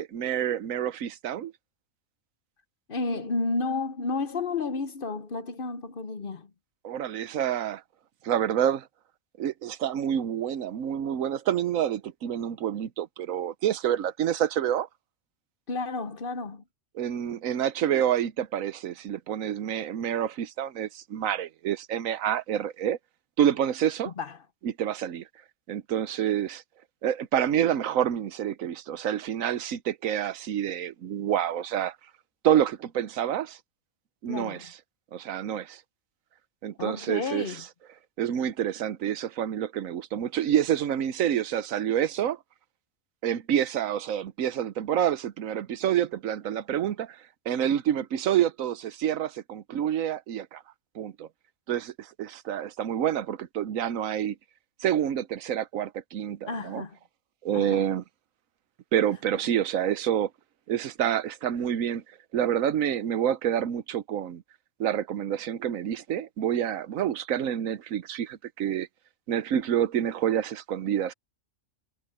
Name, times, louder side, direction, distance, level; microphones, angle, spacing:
voice 1, 0.0-1.5 6.8-7.8 8.2-8.9 9.4-14.9 16.9-23.0 23.4-24.1 24.6-25.3 25.7-26.6 27.0-32.0 32.4-33.6 34.2-34.7 35.1-35.8 36.6-37.6 38.2-42.4 43.2-50.6 50.9-51.3 51.7-54.3 54.8-56.8 57.4-58.0 58.9-60.3 60.7-62.0 62.3-64.4 64.8-68.9 69.3-71.1, right 10 dB, 90° right, 1.2 m, -28 dB
voice 2, 2.9-6.5 15.7-16.6 24.0-24.4 34.3-34.7 36.8-37.6 56.5-57.0 57.5-57.8, left 3 dB, 45° left, 1.0 m, -31 dB
omnidirectional pair, 1.4 m